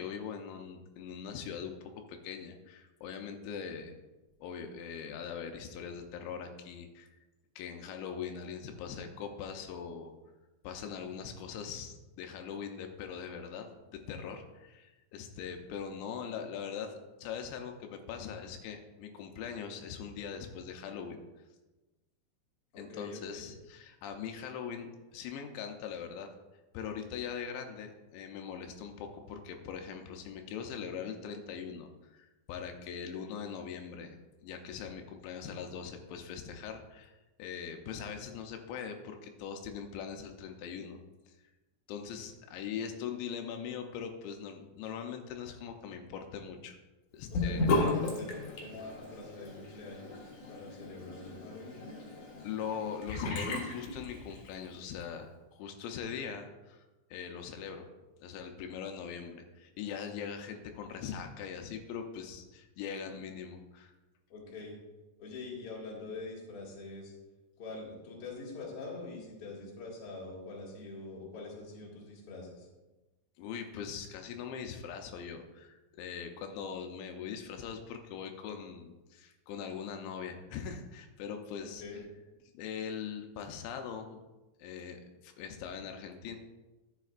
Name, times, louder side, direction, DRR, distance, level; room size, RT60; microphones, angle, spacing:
voice 1, 0.0-3.9 4.4-7.1 7.6-10.1 10.6-21.2 22.8-26.3 26.7-34.2 34.4-37.1 37.4-41.0 41.3-41.4 41.9-46.8 47.1-47.7 52.4-56.8 57.1-57.9 58.2-63.9 73.4-81.8 82.5-84.2 84.6-86.4, left 7 dB, 85° left, 4 dB, 3.0 m, -41 dB
voice 2, 22.7-23.4 47.3-51.8 63.0-63.1 64.3-64.8 65.2-67.1 67.6-72.7 81.6-82.0, left 3 dB, 45° left, -4 dB, 2.1 m, -44 dB
Sink (filling or washing) / Bathtub (filling or washing), 47.3-54.6, left 3 dB, 60° left, 2.0 m, -35 dB
12.0 x 7.4 x 2.4 m, 1.1 s
omnidirectional pair, 5.1 m